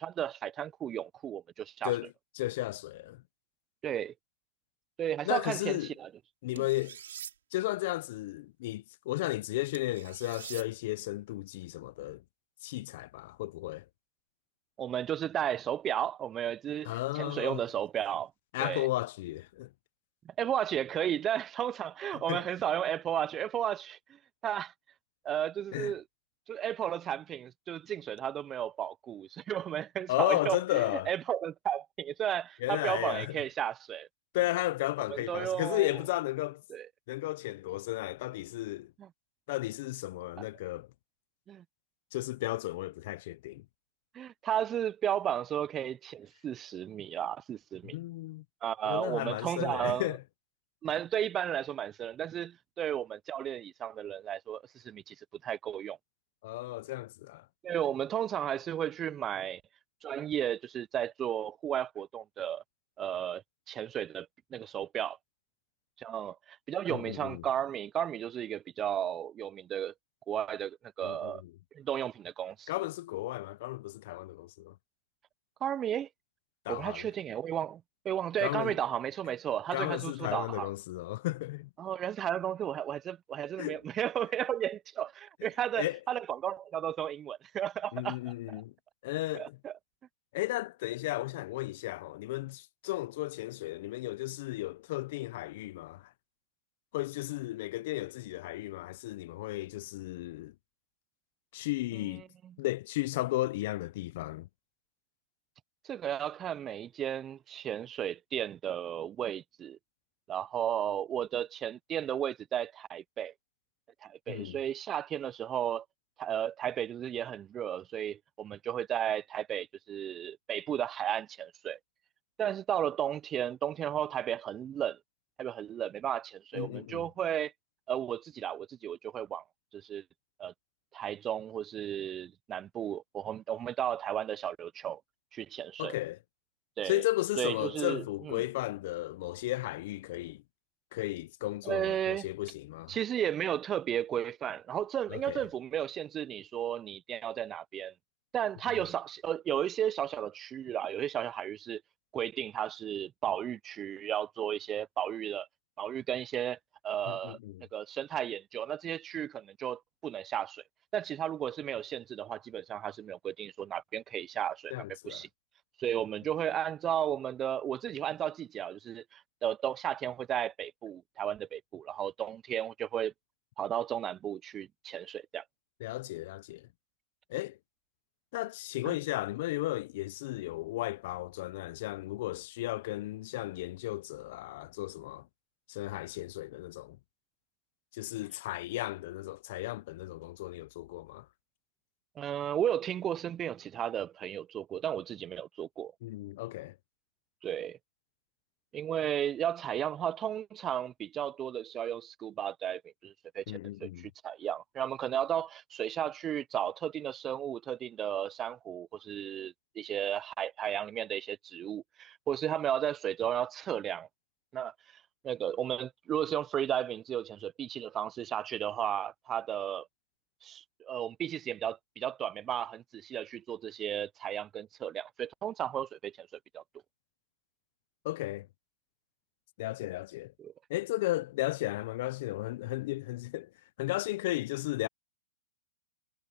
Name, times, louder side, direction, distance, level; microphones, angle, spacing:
voice 1, 0.0-1.9 3.8-4.1 5.0-6.1 6.6-6.7 14.8-18.3 18.6-18.9 20.2-24.0 24.4-24.7 25.2-26.0 26.5-34.1 35.1-35.9 36.7-36.9 39.0-39.1 41.5-41.6 44.1-48.0 48.6-50.1 50.8-55.2 55.4-56.0 57.6-59.6 60.0-62.6 63.0-65.2 66.0-69.9 70.3-71.4 71.7-72.7 75.6-76.1 76.7-80.7 81.8-88.2 88.5-88.6 89.3-89.7 102.4-102.5 105.8-109.8 110.3-113.3 114.0-115.8 116.2-121.8 122.4-125.0 125.4-127.5 127.9-129.4 129.7-130.0 130.4-130.5 130.9-135.0 135.3-136.0 136.8-137.0 137.4-138.4 141.6-142.3 142.9-147.9 148.3-151.8 152.1-155.5 155.8-156.6 156.8-157.4 157.7-160.6 160.9-164.7 165.0-165.3 165.8-173.1 173.6-175.4 178.9-179.0 192.2-195.9 197.4-197.8 198.7-203.9 204.2-214.1 214.5-214.7 215.2-219.9 220.4-226.3 226.5-226.6 230.4-230.5, right 10 dB, 20° right, 0.4 m, -34 dB
voice 2, 2.4-3.2 5.2-5.9 6.4-7.0 7.5-12.2 12.6-13.8 16.9-17.6 18.5-19.7 22.3-22.4 25.7-25.9 30.1-31.1 32.6-33.4 34.3-36.6 37.1-38.9 39.5-40.9 42.1-43.6 47.9-48.4 48.8-50.2 56.4-57.5 66.9-67.4 71.0-71.5 72.7-74.7 76.6-77.1 78.4-78.8 79.7-81.7 83.6-83.8 85.8-86.0 87.9-88.7 89.0-89.6 90.3-96.1 96.9-100.5 101.5-102.2 102.6-104.5 114.3-114.6 126.5-127.1 135.8-136.2 136.8-140.4 140.9-143.0 145.1-145.4 148.7-148.8 157.1-157.6 164.7-165.2 175.8-176.7 177.3-177.6 178.3-185.3 185.7-187.0 187.9-191.3 196.0-196.7 203.5-204.1 228.0-228.5 229.6-230.3 230.7-233.5 233.8-234.9, left 17 dB, 50° left, 0.7 m, -34 dB
sound 1, 6.6-7.3 9.7-10.7, right 9 dB, 75° right, 4.4 m, -45 dB
hypercardioid pair, 140°, 0 cm